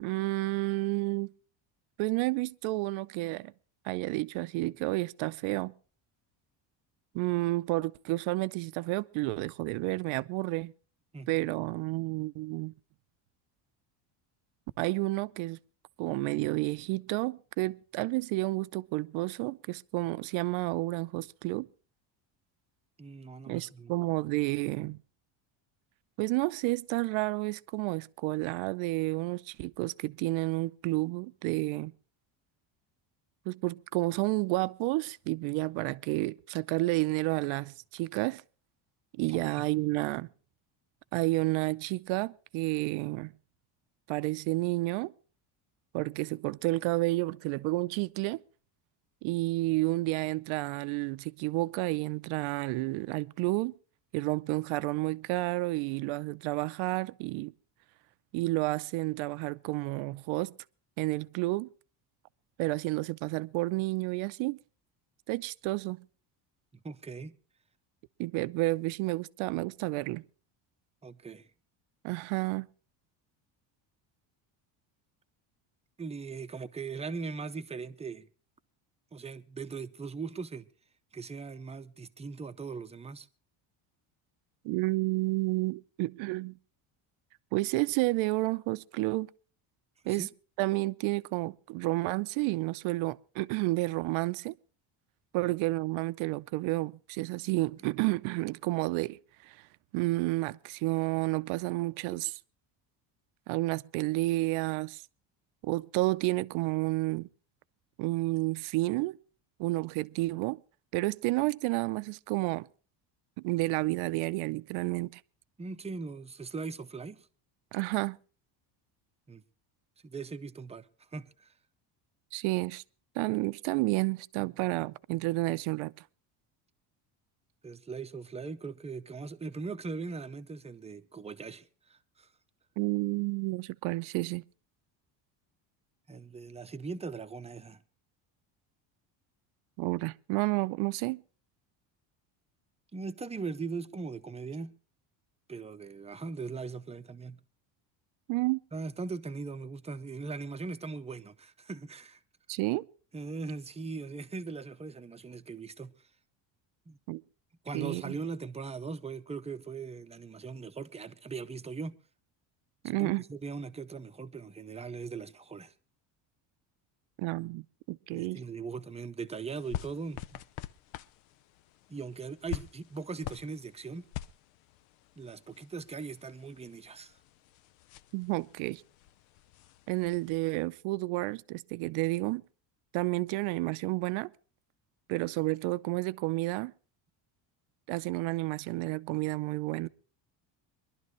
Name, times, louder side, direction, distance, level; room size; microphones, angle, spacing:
voice 1, 0.0-1.3 2.0-3.5 3.8-5.7 7.1-10.7 11.3-12.7 14.8-15.6 16.0-21.7 23.5-25.0 26.2-31.9 33.5-38.4 39.2-40.3 41.1-43.3 44.1-45.1 45.9-48.4 49.2-53.7 54.1-57.5 58.3-60.5 61.0-61.7 62.6-64.6 65.3-66.0 68.2-70.2 72.0-72.7 84.6-86.6 87.5-89.3 90.1-90.3 90.6-94.5 95.3-99.6 99.9-102.3 103.5-105.0 105.6-107.3 108.0-109.2 109.6-110.6 110.9-112.7 113.4-115.2 117.7-118.2 122.3-122.8 123.2-125.9 132.8-134.4 139.8-141.2 148.3-148.6 152.5-152.9 157.1-157.2 157.7-158.2 162.8-163.2 167.2-168.4 178.1-178.8 179.9-182.4 182.9-184.3 185.1-186.7 187.9-189.9, right 21 dB, 75° right, 0.7 m, -30 dB
voice 2, 23.0-23.9 39.2-39.7 66.8-67.3 71.0-71.5 76.0-78.3 79.1-80.7 81.1-83.3 90.0-90.3 95.4-95.5 115.6-117.3 119.3-119.4 120.0-121.5 127.6-132.3 136.1-137.8 142.9-144.8 145.5-147.4 148.7-152.2 153.1-155.9 156.9-157.0 157.6-162.0 162.8-165.7 168.1-170.4 171.9-174.1 175.2-177.1, right 4 dB, 15° right, 0.7 m, -40 dB
RG Puppet kung-fu, 169.5-180.4, left 13 dB, 80° left, 0.8 m, -45 dB
23.5 x 11.5 x 3.1 m
cardioid pair, 125°, 48 cm